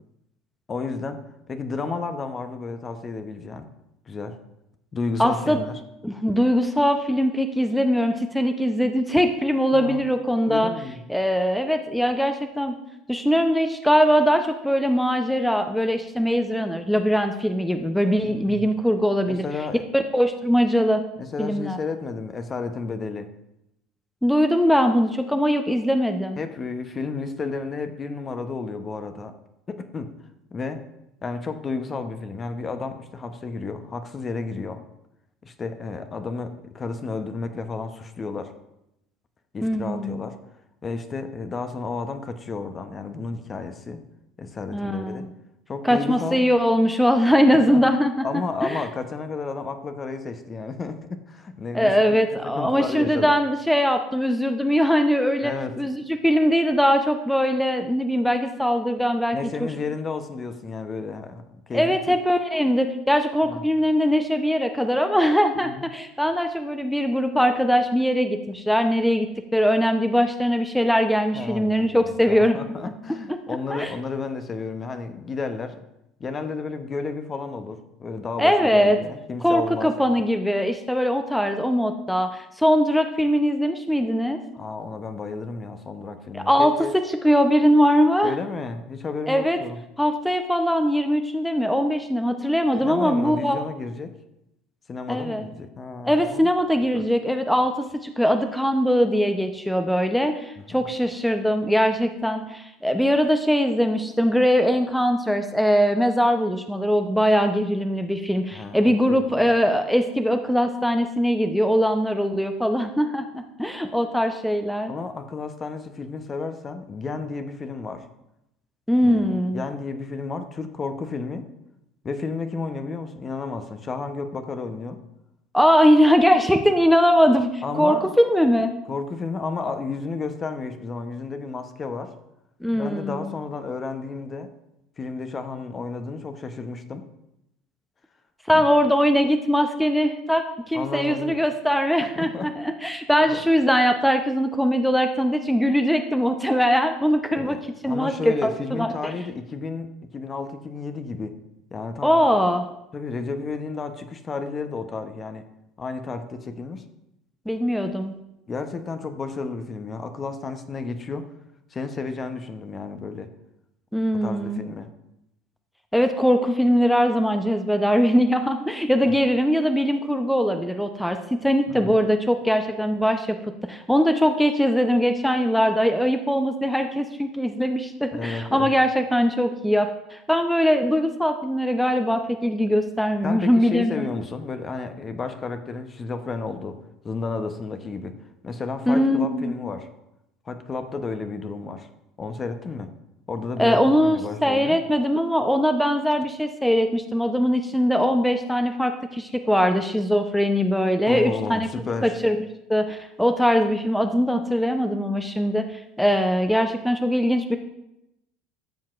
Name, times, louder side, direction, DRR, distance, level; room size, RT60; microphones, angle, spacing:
voice 1, 0.7-1.2 1.5-3.7 4.1-4.4 4.9-5.8 9.7-10.1 10.5-11.0 18.2-18.6 19.3-19.8 21.2-23.3 26.4-29.3 29.7-30.1 30.5-30.8 31.2-34.8 35.4-38.5 39.5-40.4 40.8-44.0 44.4-45.3 45.7-46.5 47.5-47.8 48.2-52.2 52.5-53.3 55.4-55.7 59.3-61.4 61.7-62.2 63.4-63.6 65.6-65.8 71.3-75.8 76.2-79.9 84.5-86.9 88.2-89.8 92.8-94.1 94.9-96.5 96.9-97.0 100.6-100.8 108.5-109.4 114.9-118.0 119.0-121.5 122.0-125.0 127.6-128.1 128.9-132.1 132.7-134.5 135.0-137.0 138.5-138.6 140.7-141.4 142.2-142.5 142.9-143.4 147.4-149.9 150.1-151.3 151.7-152.3 152.9-155.4 155.8-156.8 158.5-161.3 161.7-163.3 164.2-164.9 171.7-172.0 178.1-178.7 183.2-186.8 187.0-188.1 188.4-189.9 190.5-191.9 192.2-192.9 193.3-193.8 194.0-194.8 201.1-202.1, left 4 dB, 30° left, 8 dB, 0.9 m, -32 dB
voice 2, 5.2-5.6 6.0-10.7 11.1-12.7 13.1-19.4 19.9-21.0 21.4-21.8 24.2-26.4 39.6-40.2 44.7-45.3 45.8-48.3 48.6-48.8 51.7-59.7 61.7-72.6 72.8-72.9 73.7-73.9 78.4-79.0 79.4-84.4 86.3-88.3 89.3-89.6 90.0-93.6 95.1-95.5 96.0-114.9 118.9-119.6 125.5-128.7 132.6-133.3 138.5-147.6 147.8-149.1 152.0-152.6 157.5-158.1 163.9-164.6 165.9-173.4 173.6-184.1 188.9-189.5 193.6-201.7 202.0-202.4 202.7-207.6, equal, ahead, 6 dB, 0.7 m, -21 dB
14.0 x 7.4 x 2.5 m, 0.86 s
hypercardioid pair, 70°, 0 cm